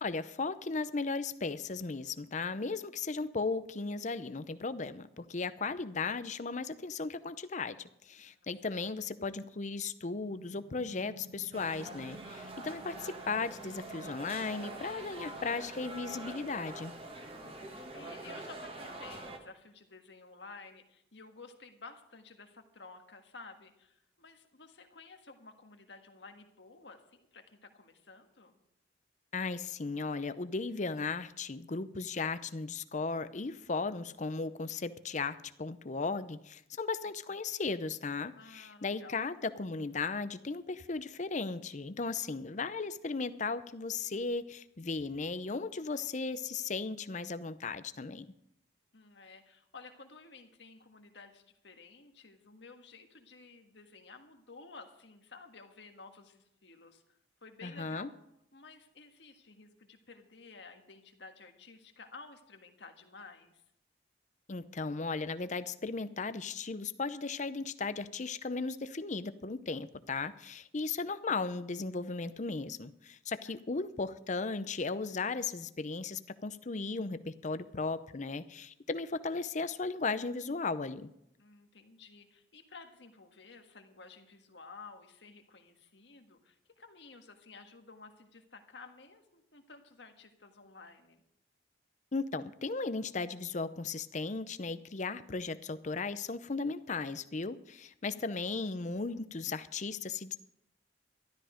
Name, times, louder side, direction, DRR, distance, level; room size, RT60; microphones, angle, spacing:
voice 1, 0.0-7.8 8.0-16.9 29.3-48.3 57.6-58.1 64.5-81.1 92.1-100.4, left 4 dB, 40° left, 13 dB, 0.6 m, -36 dB
voice 2, 8.3-8.8 17.3-28.6 38.3-39.2 48.9-58.1 58.5-63.6 73.4-73.6 81.4-91.2 98.0-98.6, left 4 dB, 70° left, 5 dB, 1.6 m, -53 dB
sound 1, 10.3-15.9, right 1 dB, 65° right, 0.6 m, -56 dB
sound 2, 11.5-19.4, right 2 dB, 30° right, 1.5 m, -45 dB
13.0 x 12.5 x 5.1 m, 0.78 s
head